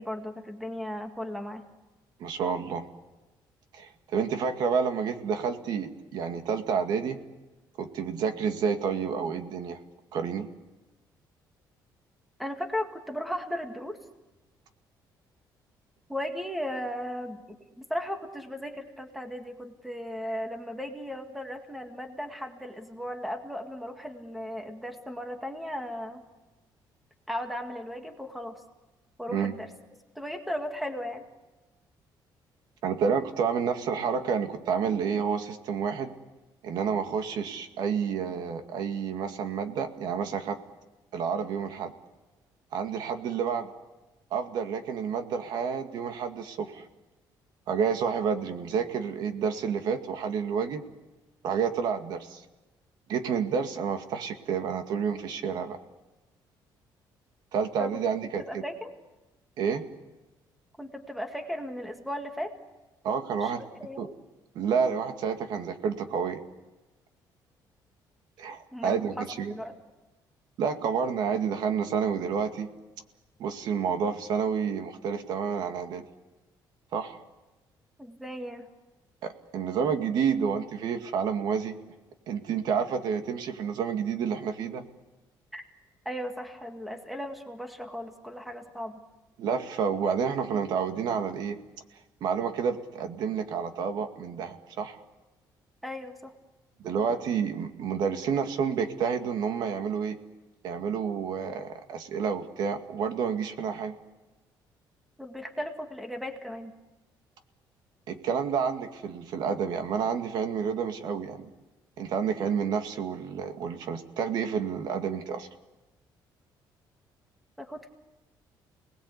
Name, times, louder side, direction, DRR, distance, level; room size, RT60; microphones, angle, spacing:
voice 1, 0.0-1.6 12.4-14.0 16.1-26.2 27.3-28.6 29.2-29.7 30.2-31.2 57.8-58.0 58.4-58.9 60.8-62.5 63.4-64.1 68.7-69.7 78.0-78.7 85.5-85.6 86.1-89.0 95.8-96.3 105.2-106.8 117.6-117.9, equal, ahead, 5 dB, 1.9 m, -36 dB
voice 2, 2.2-2.9 3.7-7.2 7.8-9.8 10.1-10.5 29.3-29.5 32.8-36.1 36.6-40.6 41.1-41.9 42.7-43.7 44.3-46.9 47.7-50.8 51.4-52.4 53.1-55.8 57.5-58.6 59.6-59.8 63.0-63.6 64.0-64.1 64.6-66.4 68.4-69.5 70.6-72.7 73.4-76.0 76.9-77.2 79.2-81.8 82.3-84.9 89.4-91.6 92.2-95.0 96.8-100.2 100.6-104.0 108.1-111.5 112.0-115.5, right 6 dB, 65° right, 6 dB, 2.1 m, -29 dB
30.0 x 20.0 x 8.3 m, 1.1 s
cardioid pair, 180°, 8 cm